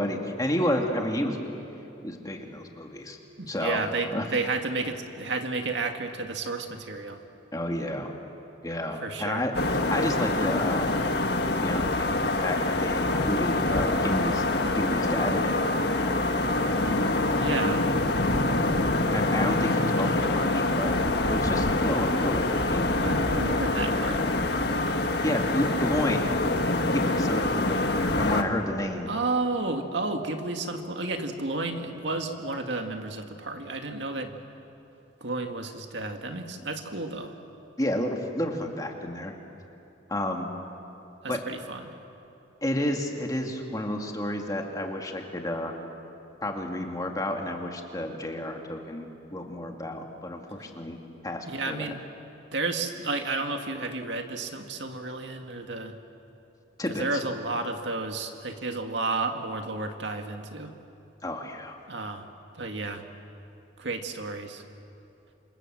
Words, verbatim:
And he was, I mean, he was, he was big in those movies. So yeah, they they had to make it, they had to make it accurate to the source material. Oh yeah, yeah. For sure. And I, I just like the, uh, you know, the fact that they included uh, Amy's Amy's dad in it. Yeah. I, I don't think he was talking too much, but it was just a little important. Yeah, Lemoyne. Ghibli son of Gloin. And when I heard the name. Oh, oh, Ghibli's son of Gloin. Oh yeah, because Gloin was one of the members of the party. I didn't know that Gloin was his dad. That makes that's cool though. Yeah, a little little fun fact in there. Um, that's pretty fun. It is it is one of those stories that I wish I could uh, probably read more about, and I wish the J R R Tolkien wrote more about, but unfortunately passed. Yeah, I mean, that. There's like I don't know if you have you read the Sil- Silmarillion or the. There's a lot of those. Like there's a lot more lore to dive into. Oh yeah. Uh, but yeah, great stories.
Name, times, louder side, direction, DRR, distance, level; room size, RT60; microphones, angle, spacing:
voice 1, 0.0-1.4 2.0-3.2 3.5-3.8 4.1-4.2 7.5-8.1 8.6-9.5 9.9-11.0 11.5-14.4 14.7-15.5 19.1-20.9 21.3-22.9 25.2-26.4 26.9-27.9 28.2-29.1 36.6-36.7 37.8-39.3 40.1-40.5 41.3-41.4 42.6-45.8 46.4-51.0 51.2-51.9 56.8-57.1 61.2-61.8, left 1 dB, 20° left, 2 dB, 2.3 m, -30 dB
voice 2, 3.4-7.2 9.0-9.5 17.4-17.9 23.0-24.2 29.1-34.3 35.2-37.3 41.2-41.9 51.5-52.0 52.5-56.0 56.9-60.7 61.9-62.2 62.5-63.0 63.8-64.6, right 3 dB, 75° right, 5 dB, 2.0 m, -32 dB
sound 1, 9.5-28.4, left 2 dB, 60° left, 1.6 m, -25 dB
28.0 x 26.5 x 7.7 m, 2.8 s
head